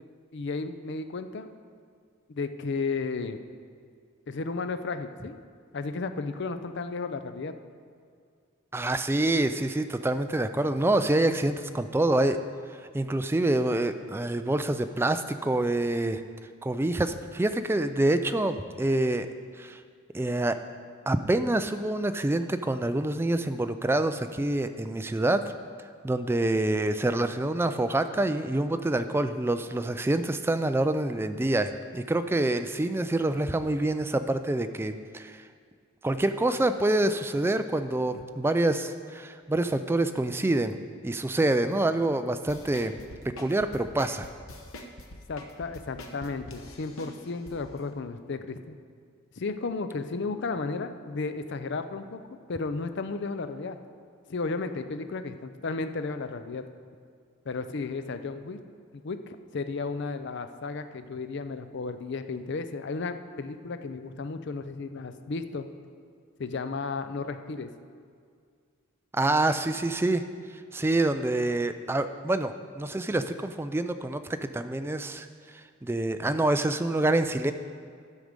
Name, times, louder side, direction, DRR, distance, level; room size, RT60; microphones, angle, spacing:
voice 1, 0.3-1.5 2.3-3.4 4.3-5.4 5.7-7.5 45.3-48.8 49.4-52.2 52.5-53.8 54.3-56.6 57.5-58.6 58.9-65.7 66.4-67.7, left 4 dB, 55° left, 9 dB, 0.5 m, -33 dB
voice 2, 8.7-12.4 12.9-16.2 16.6-19.3 19.6-19.8 20.1-20.6 21.1-25.5 26.0-35.4 36.0-40.8 41.0-42.9 43.2-44.3 69.1-70.2 70.7-75.3 75.5-77.5, right 2 dB, 10° right, 9 dB, 0.3 m, -26 dB
sound 1, 42.5-47.5 47.9-48.0, left 1 dB, 80° left, 1.0 m, -44 dB
11.5 x 6.4 x 5.2 m, 2.1 s
head